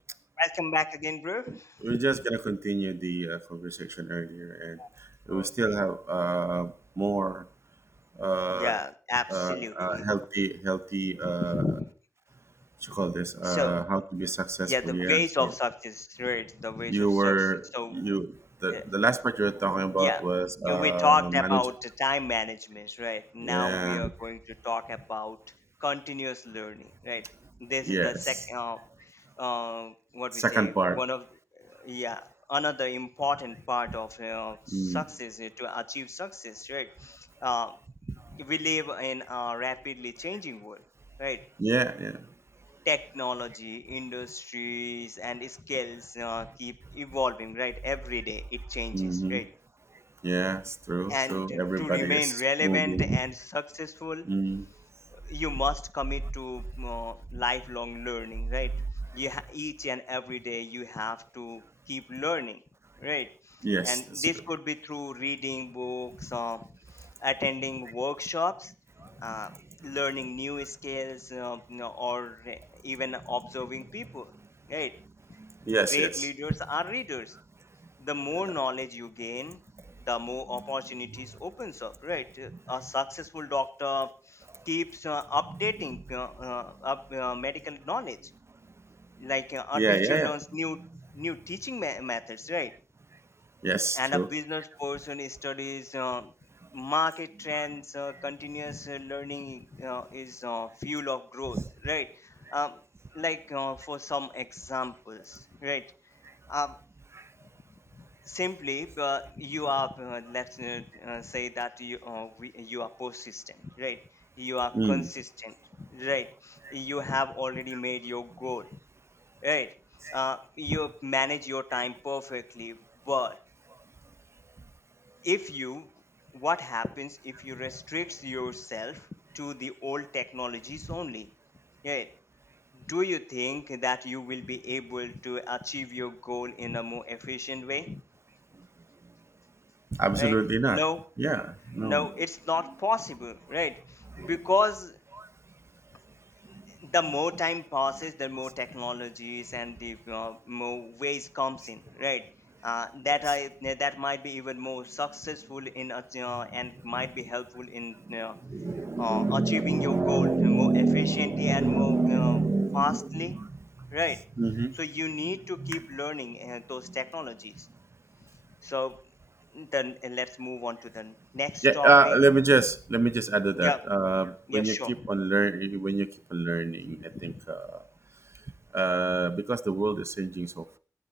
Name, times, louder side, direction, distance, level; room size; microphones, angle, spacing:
voice 1, 0.4-1.8 4.8-4.9 5.3-5.5 8.5-10.0 11.2-11.8 13.4-13.8 14.7-17.9 18.7-18.9 19.9-20.2 20.7-25.4 25.8-27.2 27.6-31.2 31.8-32.2 32.5-37.8 38.3-40.8 41.2-41.4 42.8-49.4 51.1-54.2 55.3-58.7 59.1-61.6 61.9-62.6 63.0-66.6 66.9-68.7 69.2-69.5 69.8-74.3 74.7-74.9 75.9-77.4 78.0-79.6 80.1-88.3 89.2-90.8 91.1-92.7 93.9-96.3 96.7-101.6 101.8-102.8 103.1-105.8 106.5-106.7 108.0-114.0 114.4-118.7 119.4-119.7 120.1-122.8 123.1-123.4 125.2-125.9 126.3-129.1 129.3-131.3 131.8-132.1 132.7-138.0 140.2-140.4 140.7-141.0 141.8-144.9 146.8-152.2 152.6-158.4 159.0-162.4 162.7-163.4 163.9-164.2 164.7-167.7 168.6-169.0 169.5-172.2 173.6-173.8 174.5-174.9 177.2-177.4, left 3 dB, 55° left, 1.0 m, -32 dB
voice 2, 1.8-4.8 5.3-6.7 7.0-7.4 8.2-8.7 9.3-11.7 12.9-15.5 16.9-17.6 17.9-18.3 18.6-21.6 23.4-24.1 27.9-28.4 30.3-31.0 34.7-35.0 41.6-42.2 48.9-49.4 50.2-53.2 54.3-54.6 63.6-64.3 75.7-76.3 89.7-90.3 93.6-94.3 101.5-101.6 114.7-115.1 120.7-120.8 121.7-121.8 140.0-140.8 141.2-141.5 141.7-142.1 144.2-144.3 158.5-163.5 164.4-164.7 165.6-165.8 171.6-177.0 177.2-177.7 178.7-180.8, right 3 dB, 50° right, 1.0 m, -27 dB
18.0 x 14.0 x 4.1 m
wide cardioid pair, 80°, 6 cm